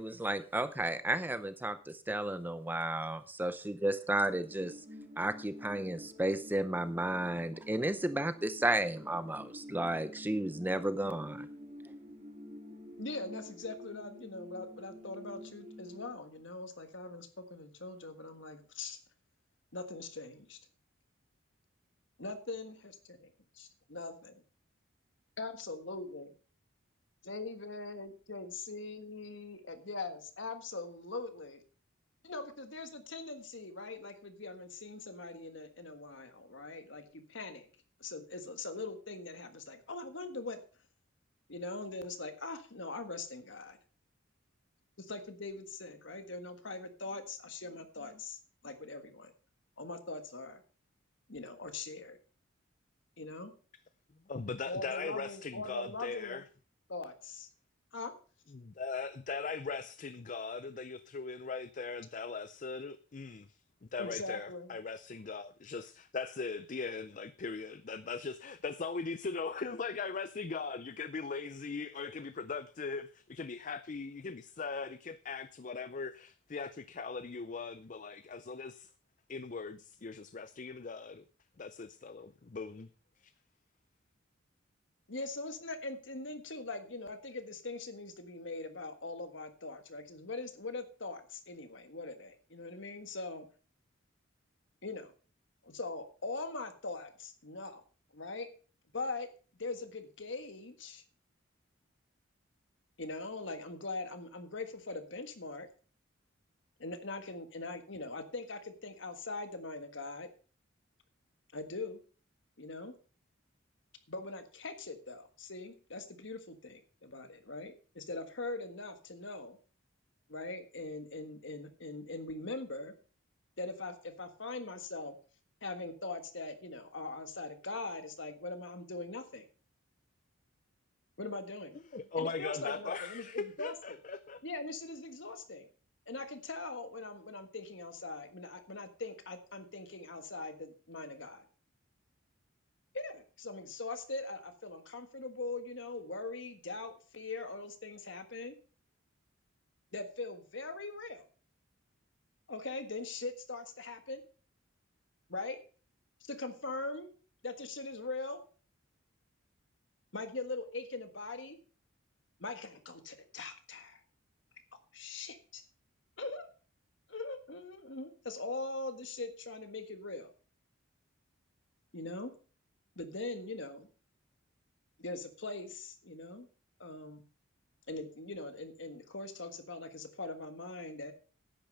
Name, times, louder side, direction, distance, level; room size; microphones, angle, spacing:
voice 1, 0.0-3.5 3.8-4.7 5.2-11.5, right 1 dB, 10° right, 0.6 m, -33 dB
sound 1, 4.2-16.1, left 1 dB, 40° right, 2.7 m, -49 dB
voice 2, 13.0-19.0 19.7-20.6 22.2-22.8 23.9-24.1 25.4-26.3 27.3-31.6 32.2-37.7 38.0-40.6 41.5-43.8 45.0-49.3 49.8-50.6 51.3-52.2 53.2-53.5 54.6-56.4 56.9-57.5 57.9-58.1 64.0-64.8 85.1-93.5 94.8-95.1 95.6-97.8 98.1-98.5 98.9-99.3 99.6-101.0 103.0-105.7 106.8-110.3 111.5-112.0 112.6-112.9 114.1-119.6 120.3-122.9 123.6-125.2 125.6-129.5 131.2-131.8 132.2-134.0 134.4-135.7 136.1-141.4 142.9-148.6 149.9-151.3 152.5-154.2 155.3-155.6 156.2-157.1 157.4-158.4 160.1-161.6 162.4-164.0 164.9-165.6 166.2-166.5 167.1-170.3 171.9-172.3 173.0-173.9 175.0-176.5 176.8-177.2 177.9-181.1, left 3 dB, 65° left, 1.5 m, -41 dB
voice 3, 54.3-56.4 58.5-63.5 63.9-78.9 79.3-81.2 81.6-82.9 83.2-83.3 131.9-134.4, left 4 dB, 40° left, 0.5 m, -40 dB
10.5 x 9.0 x 5.2 m
head